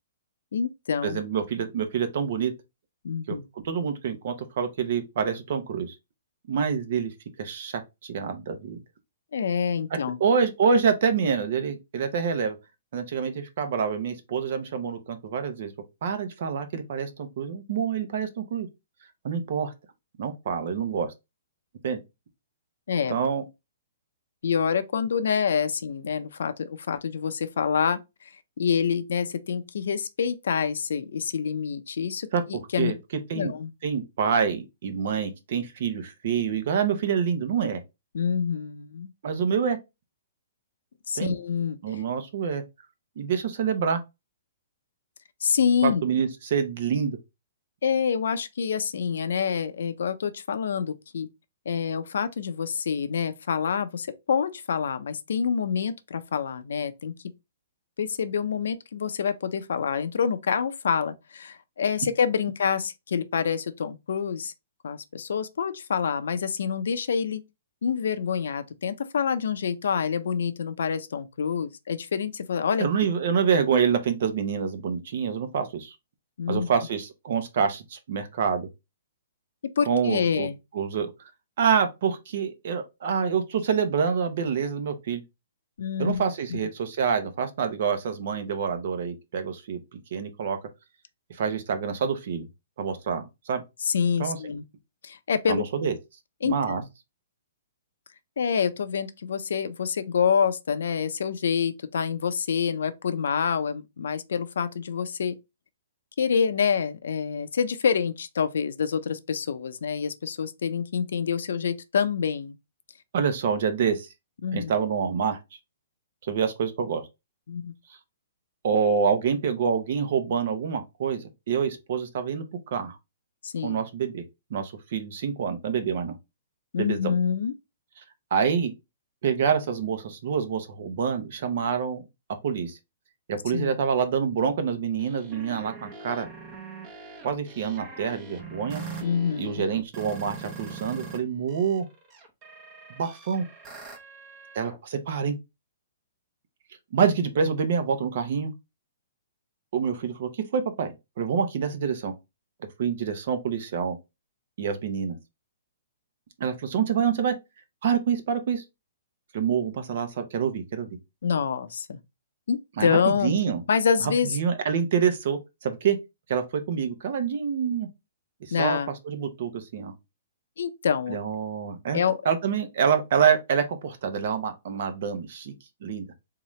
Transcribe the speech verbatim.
Por Então. exemplo, meu filho meu filho é tão bonito, que eu Uhum. com todo mundo que eu encontro eu falo que ele parece o Tom Cruise, mas ele fica chateado da vida. É, Até então. hoje hoje até menos, ele ele até releva, mas antigamente ele ficava bravo, a minha esposa já me chamou no canto várias vezes, falou: "Para de falar que ele parece Tom Cruise", "Amor, ele parece Tom Cruise", mas não importa, não fala, ele não gosta, entende? É. Então Pior é quando, né, é assim, né, no fato o fato de você falar, e ele, né, você tem que respeitar esse esse limite, isso Sabe que por que é quê? Porque tem não. tem pai e mãe que tem filho feio e: "Ah, meu filho é lindo", não é. Uhum. Mas o meu é. Entende? Sim. O nosso é. E deixa eu celebrar. O fato Sim. do menino ser lindo. É, eu acho que assim, é, né, é igual eu estou te falando que, eh, o fato de você, né, falar, você pode falar, mas tem um momento pra falar, né, tem que perceber o momento que você vai poder falar, entrou no carro, fala. Eh, você quer brincar se que ele parece o Tom Cruise com as pessoas, pode falar, mas assim, não deixa ele envergonhado, tenta falar de um jeito: "Ah, ele é bonito, não parece Tom Cruise", é diferente de você falar: "Olha". Eu não en eu não envergonho ele na frente das meninas bonitinhas, eu não faço isso. Mas eu Uhum. faço isso com os caixas de supermercado. E por Com os o quê? os ah, porque eu ah, eu estou celebrando a beleza do meu filho. Eu não faço isso em Uhum. redes sociais, não faço nada igual essas mães devoradora aí, que pega os filho pequeno e coloca e faz o Instagram só do filho, pra mostrar, sabe. Sim, Então assim, sim. É eu não pelo sou desses, então. mas É, eu estou vendo que você você gosta, né, é seu jeito, tá em você, não é por mal, é mais pelo fato de você querer, né, eh, ser diferente talvez das outras pessoas, né, e as pessoas terem que entender o seu jeito também. Olha só, um dia desse, a gente Hum. estava no Walmart, pra você ver as coisas que eu gosto. Uhum. Oh, alguém pegou alguém roubando alguma coisa, eu e a esposa estava indo para o carro, com o Sim. nosso bebê, nosso filho de cinco anos, não é bebê mais não, bebezão. Uhum. Aí, pegaram essas moças, duas moças roubando e chamaram a polícia. E a polícia já Sim. estava lá dando bronca nas meninas, as meninas lá com a cara quase enfiando na terra de vergonha, e o Uhum. gerente do Walmart acusando, eu falei: "Mô, bafão". Ela: "Você para, hein". Mais do que depressa eu dei meia volta no carrinho o meu filho falou: "Que foi papai?", falei: "Vamos aqui nessa direção". Eu fui em direção ao policial e as meninas. Ela falou assim: "Onde você vai, onde você vai? Para com isso, para com isso". Falei: "Mô, vamos passar lá, só quero ouvir, quero ouvir". Nossa, Mas então, rapidinho, mas às vezes rapidinho ela interessou, sabe por quê? Porque ela foi comigo, caladinha, e só Na passou de butuca assim, ó. Falei: Então, "Ó", ela é o ela também ela ela é ela é comportada, ela é uma madame chique, linda.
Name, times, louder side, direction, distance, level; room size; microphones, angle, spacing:
voice 1, 0.5-1.2 3.0-3.5 9.3-10.2 22.9-23.1 24.4-28.0 28.6-32.9 33.3-33.7 38.1-39.1 41.1-41.8 45.4-46.0 47.8-51.3 51.7-57.1 58.0-64.5 64.8-67.4 67.8-72.9 76.4-76.7 79.8-80.6 85.8-86.6 93.8-94.6 95.0-95.6 96.4-96.9 98.4-105.3 106.2-112.6 114.4-114.7 117.5-117.7 123.4-123.8 126.7-127.5 133.5-133.8 139.0-139.6 161.2-162.0 162.5-163.3 163.7-164.4 168.5-168.9 170.6-171.2 171.9-172.2, left 6 dB, 75° left, 0.6 m, -27 dB
voice 2, 1.0-2.5 3.3-3.4 3.6-6.0 6.5-7.1 7.4-8.8 10.2-12.6 12.9-15.7 16.0-18.7 19.2-19.7 20.2-21.1 21.8-22.0 23.1-23.4 32.3-32.4 32.8-33.0 33.3-33.5 33.8-37.8 39.2-39.8 41.2-41.3 41.8-42.6 43.2-44.0 45.8-47.2 72.8-75.9 76.5-78.7 79.9-80.5 80.7-81.1 81.6-85.2 86.0-89.8 90.1-90.6 91.4-92.5 92.8-93.6 94.2-94.4 95.5-95.9 96.4-96.8 113.1-114.1 114.5-115.4 116.3-117.1 118.6-122.5 122.7-123.0 123.6-124.2 124.5-126.1 126.8-127.1 128.3-128.7 129.2-132.0 132.4-132.8 133.3-136.3 137.2-138.8 139.4-141.9 143.0-143.4 144.5-145.3 146.9-148.5 149.7-152.1 152.8-154.0 154.6-155.2 156.4-157.3 157.8-158.6 159.3-161.0 162.8-163.6 164.3-166.0 166.3-167.9 168.4-168.8 169.1-169.9 171.1-172.0 172.2-175.5 175.8-176.1, right 6 dB, 55° right, 0.9 m, -26 dB
sound 1, 135.0-141.2 141.5-144.8, right 4 dB, 25° right, 1.0 m, -42 dB
3.7 x 2.9 x 3.1 m
hypercardioid pair, 160°, 0 cm